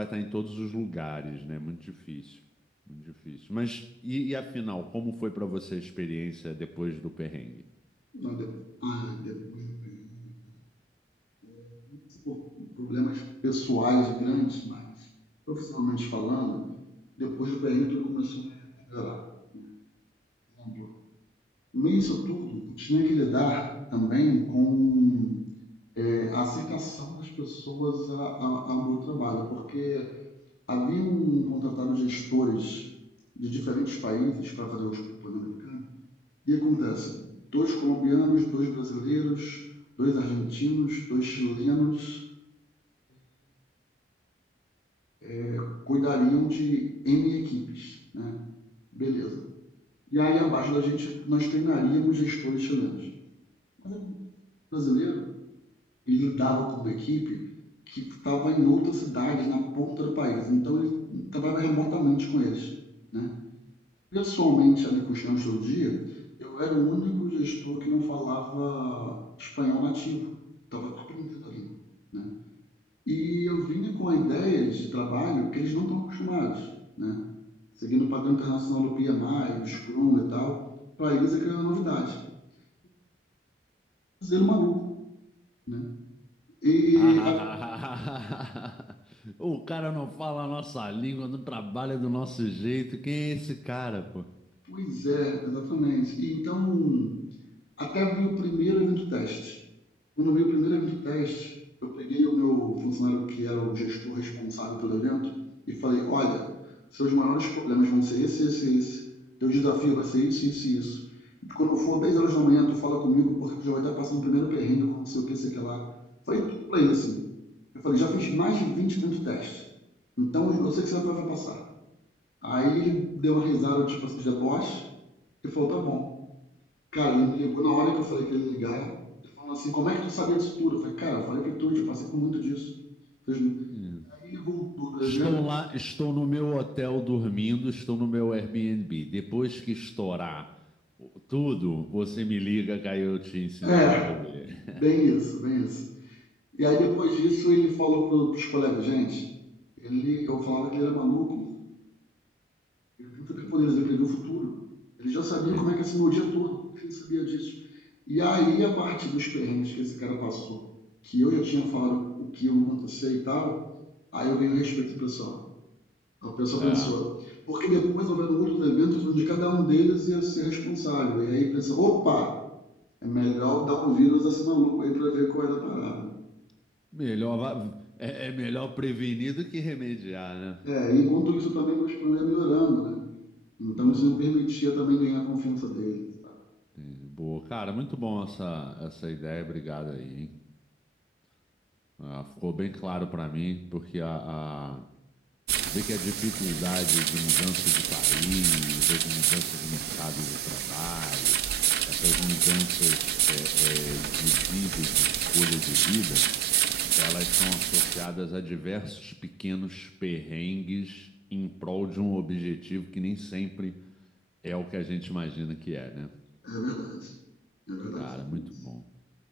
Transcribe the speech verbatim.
vai estar em todos os lugares, né? Muito difícil, muito difícil. Mas, e, e afinal, como foi para você a experiência depois do perrengue? Não, depois, ah, depois do perrengue. Problemas pessoais grandes, mas profissionalmente falando, depois do perrengue tudo começou a melhorar. No meio disso tudo, eu tinha que lidar também com é, a aceitação das pessoas ao meu trabalho, porque haviam contratado gestores de diferentes países para fazer o Hospital Pan-Americano, e acontece, dois colombianos, dois brasileiros, dois argentinos, dois chilenos é, cuidariam de N equipes, né? Beleza. E aí, abaixo da gente, nós treinaríamos gestores chilenos. Mas o brasileiro, ele lidava com uma equipe que estava em outra cidade, na ponta do país. Então, ele trabalhava remotamente com eles, né? Pessoalmente, ali com os chilenos todo dia, eu era o único gestor que não falava espanhol nativo. Estava aprendendo a língua, né? E eu vinha com ideias de trabalho que eles não estão acostumados, né? Seguindo o padrão internacional do P M I, do Scrum e tal, para eles é uma novidade. Fazer maluco, né? E... o cara não fala a nossa língua, não trabalha do nosso jeito. Quem é esse cara, pô? Pois é, exatamente. E então, até veio o primeiro evento teste. Quando veio o primeiro evento teste, eu peguei o meu funcionário, que era o gestor responsável pelo evento, e falei, olha, seus maiores problemas vão ser esse, esse, esse. Teu desafio vai ser isso, isso e isso. E quando for dez horas da manhã, tu fala comigo, porque tu já vai estar passando o primeiro perrengue, como sei o que, sei o que lá. Falei tudo pra ele assim. Eu falei, já fiz mais de vinte minutos de teste. Então, eu sei que você vai passar. Aí ele deu uma risada, tipo assim, já bosta, e falou, tá bom. Cara, ele me ligou na hora que eu falei que ele ia ligar. Ele falou assim, como é que tu sabia disso tudo? Eu falei, cara, eu falei pra tu, eu passei por muito disso. Estou lá, estou no meu hotel dormindo, estou no meu Airbnb. Depois que estourar tudo, você me liga que aí eu te ensino. É, bem isso, bem isso. E aí depois disso ele falou para os colegas, gente, ele, eu falava que ele era maluco, ele tem muita preponderância, ele previu o futuro. Ele já sabia como é que ia ser o dia todo, ele sabia disso. E aí, a partir dos perrengues que esse cara passou, que eu já tinha falado o que ia acontecer e tal, aí eu ganhei respeito do pessoal. O pessoal é. pensou. Porque depois houveram outros eventos onde cada um deles ia ser responsável. E aí pensou, opa, é melhor dar um vírus a esse maluco aí para ver qual é a parada. Melhor, é, é melhor prevenir do que remediar, né? É, e enquanto isso também o Scrum ia melhorando, né? Então isso não permitia também ganhar a confiança deles. Tá? É, boa. Cara, muito bom essa, essa ideia. Obrigado aí, hein? Ah, ficou bem claro para mim, porque a, a ver que a dificuldade de mudança de país, de mudança de mercado de trabalho, essas mudanças é, é, de vida, de escolha de vida, elas são associadas a diversos pequenos perrengues em prol de um objetivo que nem sempre é o que a gente imagina que é, né? É verdade. É verdade. Cara, muito bom.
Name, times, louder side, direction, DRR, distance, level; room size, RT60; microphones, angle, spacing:
voice 1, 0.0-2.4 2.9-7.6 87.0-94.3 133.7-134.0 135.0-140.5 141.0-144.8 155.5-155.8 166.6-166.9 176.9-177.7 178.0-180.6 183.7-184.1 186.7-190.3 192.0-194.8 195.6-201.4 201.9-206.6 207.0-213.7 214.4-216.1 218.0-218.8, equal, 5° left, 6 dB, 0.5 m, -33 dB
voice 2, 8.1-8.5 8.8-10.2 11.4-11.6 12.2-14.9 15.5-16.6 17.2-18.6 18.9-19.2 19.5-19.6 20.6-20.9 21.7-25.4 26.0-30.1 30.7-32.8 33.4-35.0 35.2-35.8 36.4-39.6 40.0-42.2 45.2-48.4 48.9-49.4 50.1-53.1 53.8-54.1 54.7-55.2 56.1-57.4 57.9-62.7 63.1-63.3 64.1-70.3 70.7-71.7 72.1-72.3 73.1-76.7 77.0-77.2 77.8-80.6 81.0-82.1 84.2-84.8 85.7-85.9 86.6-87.3 94.7-97.1 97.8-99.6 100.2-101.5 101.8-105.3 105.7-106.4 106.9-109.0 109.4-111.0 111.4-115.8 116.3-117.2 117.8-119.6 120.2-121.6 122.4-124.8 125.4-126.0 126.9-128.9 129.4-132.7 133.3-133.6 134.1-135.3 143.6-144.0 144.6-146.2 146.6-149.2 149.8-151.5 153.0-154.5 155.0-156.6 156.8-157.8 158.1-160.6 161.0-163.6 164.1-165.4 166.2-167.0 167.5-172.3 173.0-176.1 180.6-183.0 183.6-186.3 216.4-217.1 217.7-218.4, left 1 dB, 65° left, -3 dB, 1.7 m, -26 dB
sound 1, 195.5-208.1, right 12 dB, 65° right, 0.6 m, -26 dB
16.5 x 8.9 x 4.4 m, 0.93 s
head